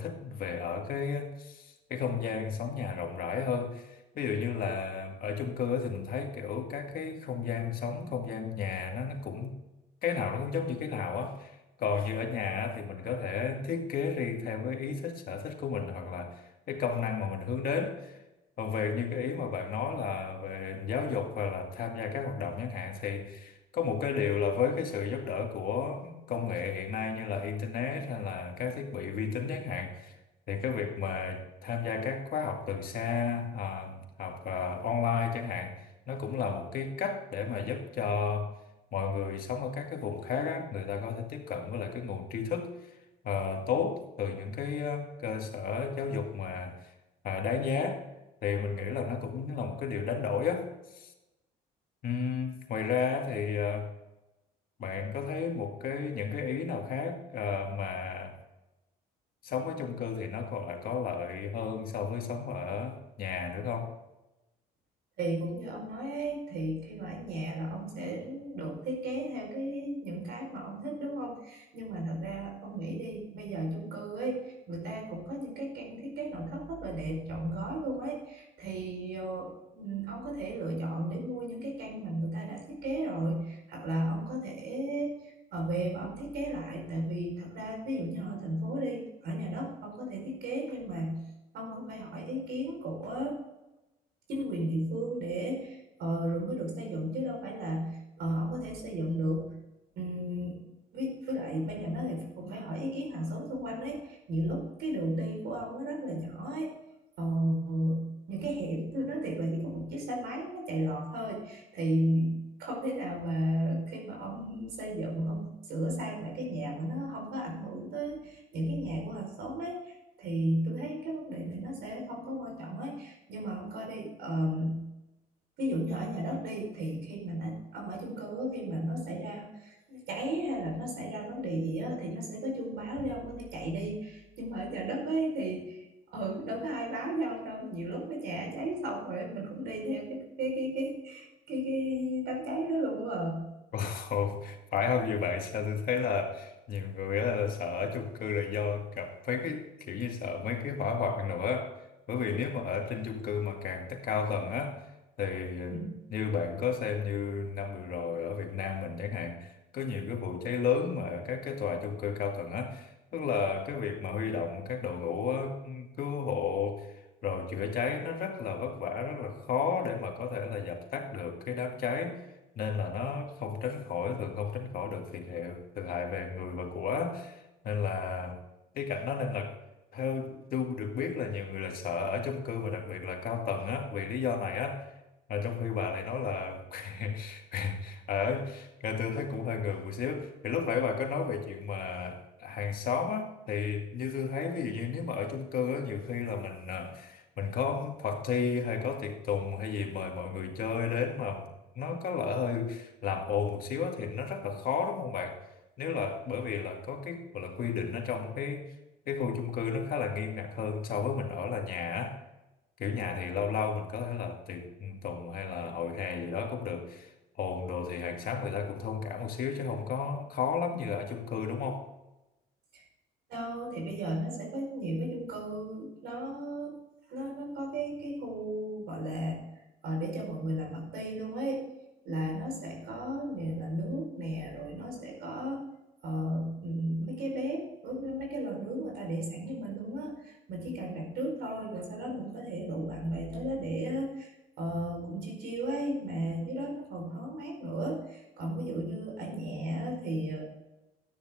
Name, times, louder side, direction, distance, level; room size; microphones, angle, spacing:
voice 1, 0.0-9.6 10.0-18.2 18.6-30.2 30.5-38.5 38.9-42.7 43.2-46.9 47.2-48.0 48.4-50.7 50.9-51.1 52.0-53.9 54.8-58.4 59.4-63.9 143.7-154.9 155.2-155.8 156.1-172.3 172.6-178.4 178.7-179.6 179.9-184.9 185.3-201.5 201.8-205.4 205.8-208.7 209.1-212.2 212.8-221.9, left 6 dB, 60° left, 2.0 m, -33 dB
voice 2, 65.2-91.2 91.5-93.4 94.3-99.5 100.0-100.6 100.9-106.7 107.2-124.8 125.6-135.8 136.1-143.4 155.7-156.0 222.7-222.8 223.3-226.8 227.1-229.4 229.8-231.6 232.0-235.6 236.0-250.4, right 1 dB, 75° right, 4.9 m, -34 dB
13.0 x 10.0 x 3.7 m
cardioid pair, 110°, 17 cm